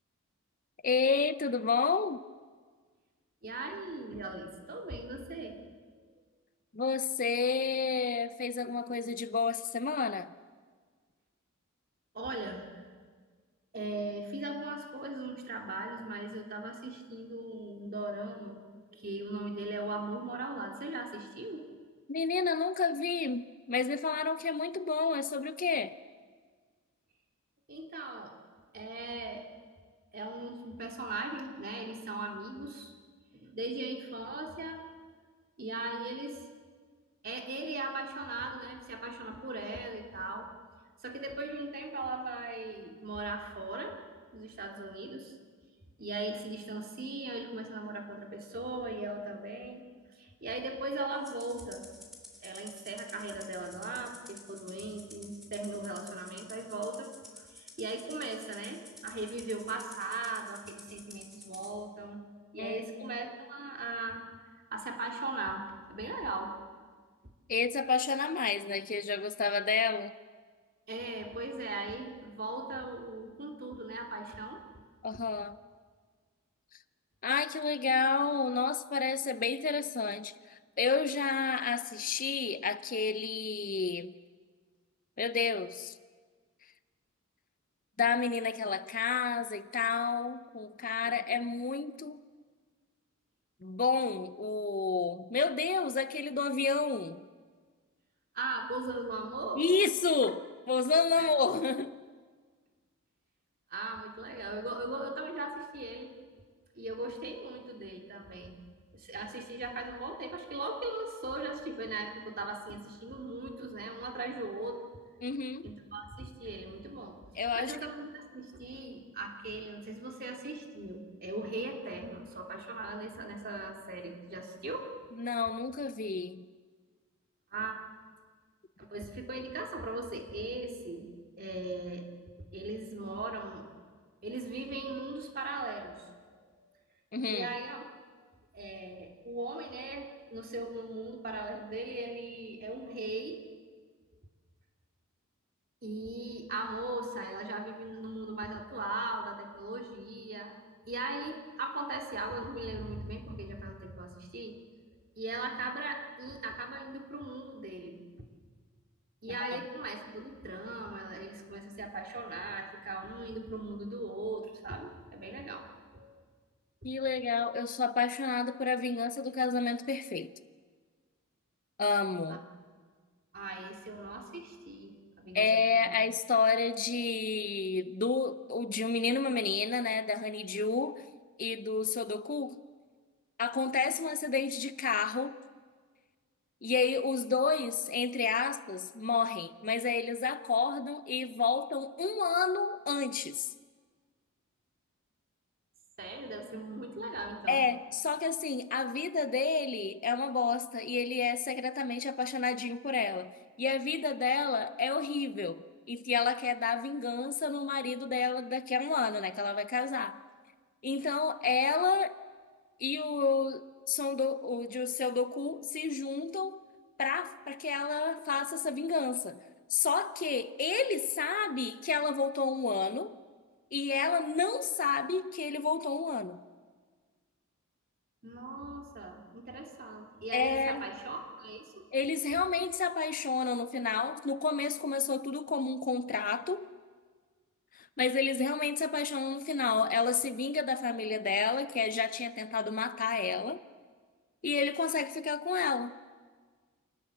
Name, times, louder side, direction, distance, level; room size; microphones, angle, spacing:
voice 1, 0.8-2.2 6.7-10.3 22.1-25.9 62.6-63.2 67.5-70.1 75.0-75.5 77.2-84.1 85.2-85.9 88.0-92.2 93.6-97.2 99.6-101.9 115.2-115.7 117.3-117.8 125.2-126.4 137.1-137.5 159.4-159.6 166.8-170.3 171.8-172.4 175.3-181.1 181.4-182.6 183.4-185.3 186.6-193.4 197.5-203.3 203.6-210.2 210.8-212.2 212.8-216.6 217.0-219.4 219.7-223.2 223.7-226.4 230.3-230.8 231.9-236.7 238.0-243.6 244.4-245.9, left 5 dB, 40° left, 0.7 m, -30 dB
voice 2, 3.4-5.6 12.1-12.8 13.7-18.6 18.9-21.7 27.7-28.3 28.7-29.5 30.1-32.9 33.3-34.8 35.6-36.4 37.2-40.5 41.0-44.0 44.3-45.3 46.0-49.8 50.2-51.8 52.4-57.1 57.4-62.2 62.5-64.3 64.7-65.6 65.9-66.5 70.9-74.6 98.3-99.6 101.2-101.3 103.7-106.1 106.7-108.6 108.9-114.8 115.6-117.2 117.5-124.9 127.5-127.8 128.8-131.1 131.4-132.1 132.5-133.7 134.2-136.0 136.3-136.7 137.3-137.9 138.5-143.4 145.8-150.5 150.9-154.6 155.2-158.0 159.2-166.1 166.8-166.9 172.3-172.4 173.3-175.9 196.0-197.6 228.2-231.8, right 2 dB, 45° right, 2.8 m, -39 dB
Rattle (instrument), 51.2-61.7, left 1 dB, ahead, 3.5 m, -51 dB
27.0 x 19.5 x 7.9 m
head